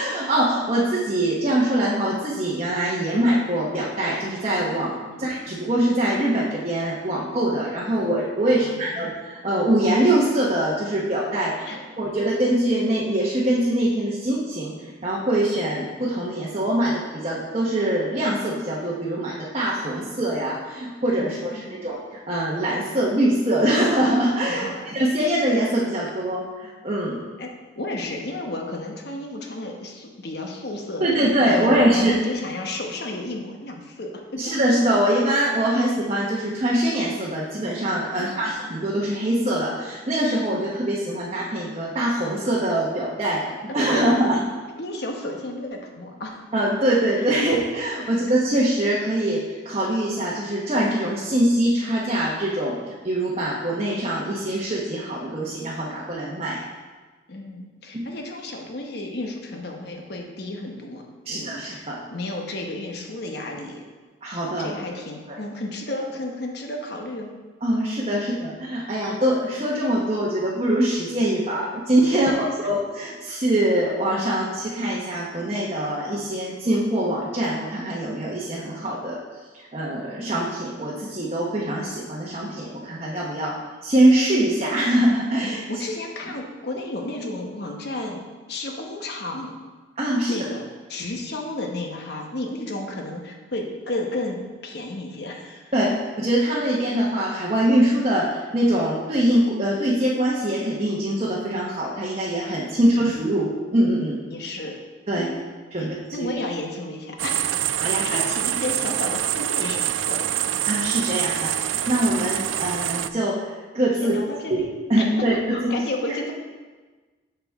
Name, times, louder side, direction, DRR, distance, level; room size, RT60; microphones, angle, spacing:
voice 1, 0.0-14.7 15.0-24.6 24.9-27.2 31.0-32.1 34.4-43.4 43.7-44.4 46.5-52.7 53.0-56.6 57.9-58.1 61.2-62.0 64.2-64.7 65.3-65.4 67.6-79.2 79.5-83.5 83.8-85.6 90.0-90.3 95.7-95.9 96.2-104.2 105.1-105.3 105.7-106.3 107.8-108.2 110.6-114.2 114.5-114.6 114.9-115.3 115.6-115.7, right 1 dB, 35° right, -6 dB, 1.0 m, -23 dB
voice 2, 8.5-9.0 11.7-11.8 21.2-21.8 24.5-24.9 27.4-34.4 38.1-38.6 43.3-43.4 43.9-44.0 44.8-46.4 57.3-61.0 61.3-63.8 64.6-67.3 68.3-68.4 85.4-89.5 90.3-95.8 102.7-103.0 104.3-104.8 105.1-105.4 105.8-110.4 114.0-114.7 115.5-116.3, left 2 dB, 60° left, 2 dB, 1.0 m, -32 dB
sound 1, 107.2-113.1, right 12 dB, 85° right, 0.3 m, -25 dB
8.0 x 5.9 x 3.5 m, 1.3 s
head